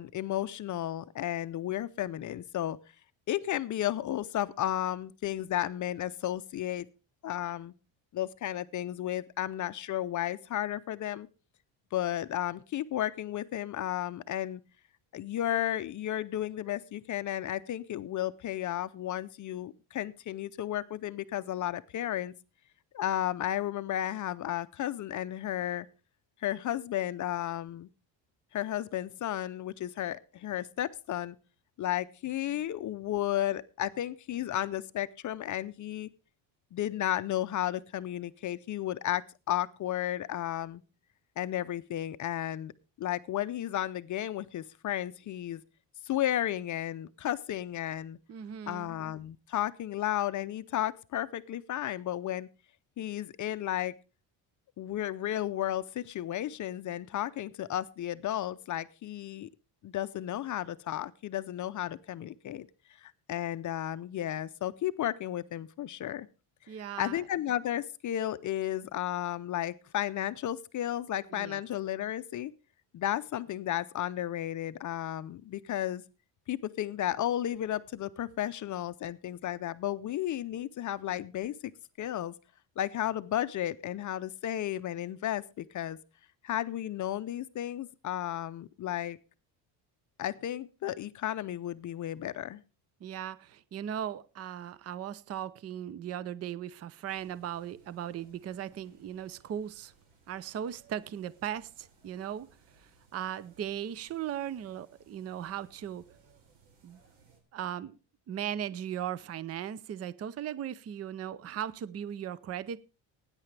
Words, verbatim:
emotional and we're feminine. So it can be a host of um things that men associate um those kind of things with. I'm not sure why it's harder for them, but um keep working with him, um and you're you're doing the best you can, and I think it will pay off once you continue to work with him, because a lot of parents, um I remember I have a cousin and her her husband, um her husband's son, which is her her stepson, like he would, I think he's on the spectrum, and he did not know how to communicate. He would act awkward, um, and everything. And like when he's on the game with his friends, he's swearing and cussing and Mm-hmm. um, talking loud, and he talks perfectly fine. But when he's in like we're real world situations and talking to us the adults, like he doesn't know how to talk, he doesn't know how to communicate. And um yeah, so keep working with him for sure. I Yeah. think another skill is um like financial skills, like financial Yes. literacy. That's something that's underrated, um because people think that, oh, leave it up to the professionals and things like that. But we need to have like basic skills, like how to budget and how to save and invest, because had we known these things, um like I think the economy would be way better. Yeah, you know, uh, I was talking the other day with a friend about it, about it because I think you know schools are so stuck in the past. You know, uh, they should learn, you know, you know, how to um, manage your finances. I totally agree with you. You know how to build your credit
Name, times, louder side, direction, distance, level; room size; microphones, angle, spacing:
voice 1, 0.0-2.8 3.3-6.9 7.2-7.7 8.1-11.3 11.9-14.6 15.1-22.3 22.9-25.9 26.4-27.9 28.5-31.4 31.8-36.1 36.7-40.8 41.4-42.7 43.0-45.6 46.0-48.2 48.7-52.5 53.0-53.9 54.8-59.5 59.8-62.7 63.0-66.3 66.7-72.5 72.9-76.0 76.5-81.7 82.0-82.3 82.8-86.0 86.4-89.2 90.2-92.6, left 12 dB, 40° left, 0.6 m, -33 dB
voice 2, 48.3-48.9 66.7-67.2 71.3-71.6 93.0-99.9 100.3-102.5 102.8-106.1 106.8-107.0 107.5-108.0 108.3-112.8, right 10 dB, 35° right, 0.6 m, -38 dB
sound 1, 97.1-107.4, right 4 dB, 75° right, 3.7 m, -64 dB
19.0 x 9.8 x 3.3 m
cardioid pair, 145°, 46 cm